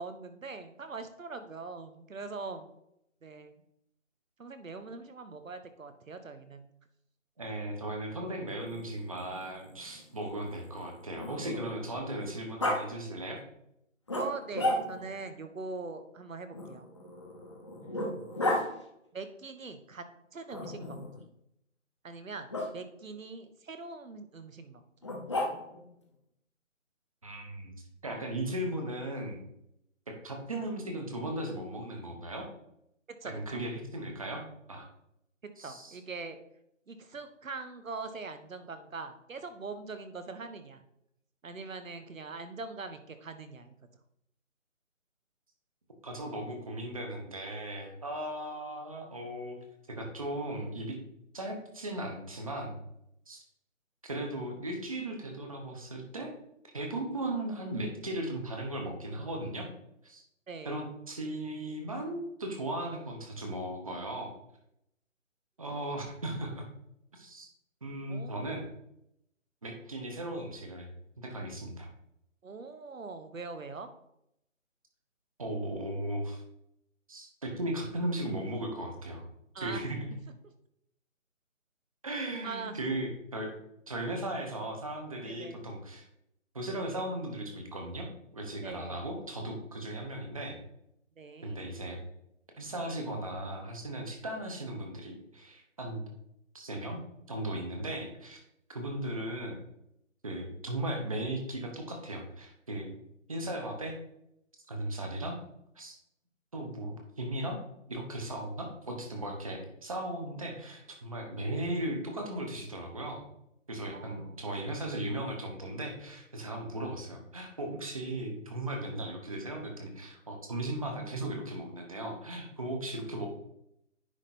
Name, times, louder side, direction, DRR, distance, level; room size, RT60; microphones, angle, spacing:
voice 1, 0.0-2.7 3.2-3.6 4.4-6.7 14.2-16.9 17.8-18.1 19.1-20.0 20.3-21.3 22.0-24.8 33.2-33.6 35.4-36.4 36.9-40.8 41.4-43.7 60.5-60.8 68.0-68.7 72.4-73.9 79.5-79.8 82.4-82.8 85.2-85.7 88.6-89.1 91.2-91.7 113.9-114.6, right 4 dB, 85° right, 9 dB, 1.3 m, -42 dB
voice 2, 7.4-13.4 27.2-27.7 28.0-29.4 30.1-32.5 33.2-34.8 35.6-36.0 46.0-49.6 49.9-51.0 51.3-52.8 53.3-53.4 54.0-56.3 56.7-59.7 60.0-60.2 60.6-64.3 65.6-66.7 67.1-67.5 67.8-68.6 69.6-70.9 71.2-71.9 75.4-76.4 77.1-79.2 79.6-80.0 82.0-83.5 83.9-86.1 86.5-88.1 88.3-90.6 91.4-92.0 92.6-96.0 96.5-97.0 97.3-98.4 98.7-99.6 100.2-102.9 103.3-104.0 104.7-105.4 105.8-105.9 106.5-107.6 107.9-113.2 113.7-123.3, right 1 dB, 25° right, 2 dB, 1.1 m, -37 dB
Growling, 8.5-11.9 12.6-12.8 14.1-15.2 16.5-18.6 20.5-21.2 22.5-22.7 25.0-25.9, left 1 dB, 25° left, 0.9 m, -34 dB
9.8 x 3.7 x 4.3 m, 0.78 s
hypercardioid pair, 175°, 39 cm